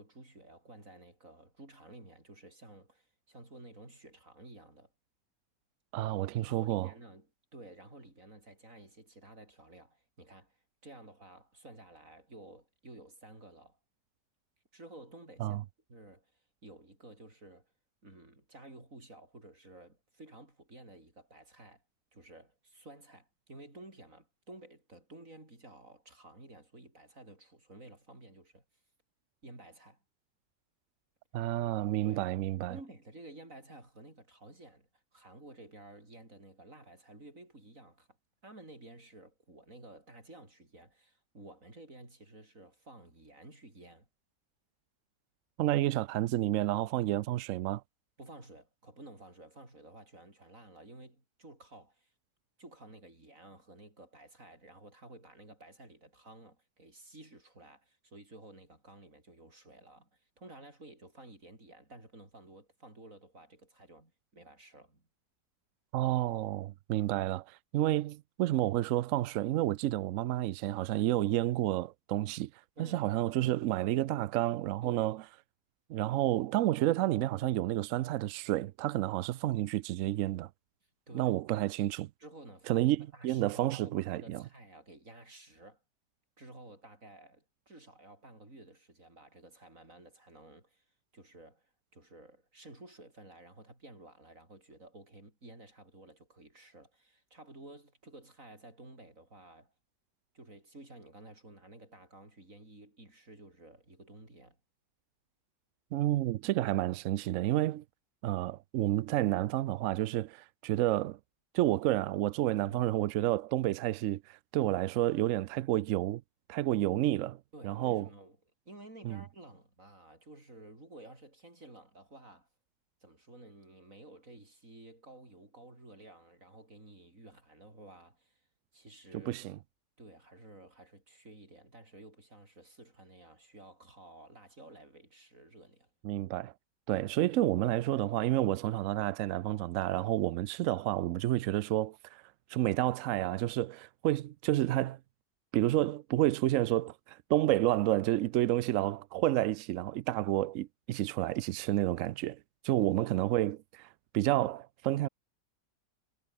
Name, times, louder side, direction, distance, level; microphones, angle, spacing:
voice 1, 0.0-4.9 6.5-7.3 7.5-13.8 14.7-15.6 15.9-17.7 18.0-21.8 22.1-28.6 29.4-30.0 32.0-32.2 32.7-38.1 38.4-44.1 48.2-52.1 52.6-65.0 72.8-73.1 74.8-75.1 81.1-81.4 82.2-85.8 86.4-90.9 91.1-99.7 100.3-104.6 112.6-112.9 117.5-118.4 118.7-122.5 123.0-128.5 128.7-129.5 130.0-135.9 152.8-153.4, right 2 dB, 45° right, 7.3 m, -53 dB
voice 2, 5.9-6.9 15.4-15.6 31.3-32.8 45.6-47.8 65.9-72.5 72.8-75.2 75.9-80.5 81.1-82.1 82.7-84.4 105.9-107.8 108.2-111.2 111.5-116.2 116.5-118.0 119.0-119.2 129.1-129.6 136.0-136.5 136.9-142.2 142.5-145.0 145.5-153.9 154.1-155.1, right 15 dB, 75° right, 0.7 m, -30 dB
omnidirectional pair, 1.9 m